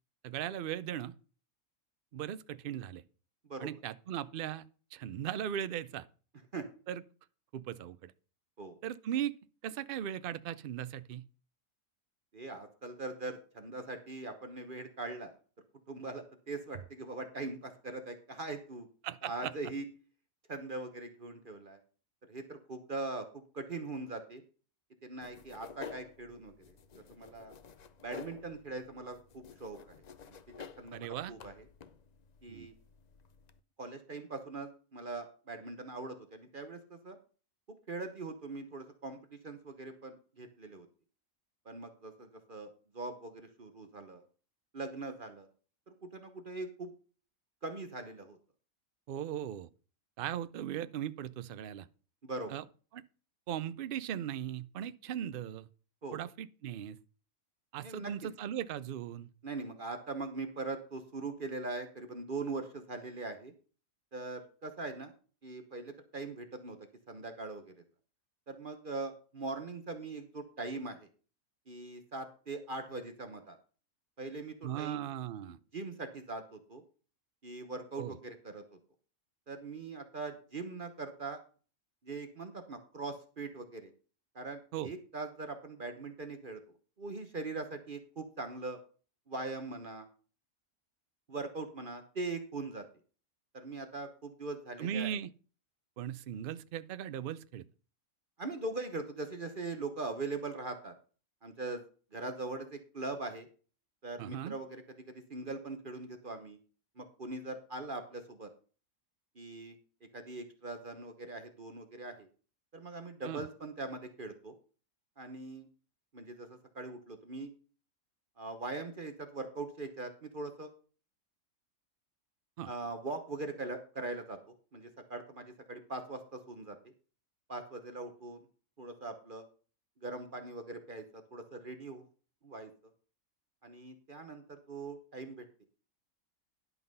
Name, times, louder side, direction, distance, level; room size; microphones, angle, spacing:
voice 1, 0.2-1.1 2.1-3.0 3.6-4.6 4.9-6.0 6.9-7.0 7.5-8.1 8.8-9.3 9.6-11.2 19.0-19.5 30.9-31.3 32.5-32.7 49.1-49.7 50.2-51.9 52.5-52.6 52.9-53.0 53.5-55.7 56.1-57.0 57.7-59.3 74.6-75.6 78.0-78.2 84.7-84.9 94.8-95.3 96.0-97.6 104.2-104.6 113.2-113.5 122.6-122.7, right 10 dB, 60° right, 0.6 m, -38 dB
voice 2, 12.3-15.3 15.9-18.9 19.2-19.8 20.5-21.8 22.2-23.3 23.5-24.4 25.0-27.6 28.0-29.9 30.3-31.7 32.4-32.7 33.8-37.2 37.7-40.9 41.6-44.2 44.7-45.5 45.9-46.9 47.6-48.4 52.2-52.5 56.0-56.2 57.8-58.1 59.4-63.5 64.1-65.1 65.4-66.8 67.1-67.7 68.5-71.1 71.7-73.6 74.2-75.1 75.7-76.8 77.4-78.6 79.5-81.4 82.0-83.9 84.3-86.6 87.0-88.8 89.3-90.1 91.3-92.9 93.5-95.2 98.4-100.9 101.4-101.8 102.1-103.5 104.0-106.6 107.0-108.5 109.3-109.8 110.1-112.3 112.7-114.5 115.2-115.7 116.1-117.5 118.4-120.7 122.7-124.4 124.7-126.8 127.5-128.4 128.8-129.4 130.0-132.0 132.4-132.9 133.6-135.5, right 3 dB, 40° right, 1.1 m, -41 dB
sound 1, 25.2-33.6, left 6 dB, 65° left, 0.4 m, -51 dB
11.0 x 5.7 x 5.4 m
omnidirectional pair, 1.5 m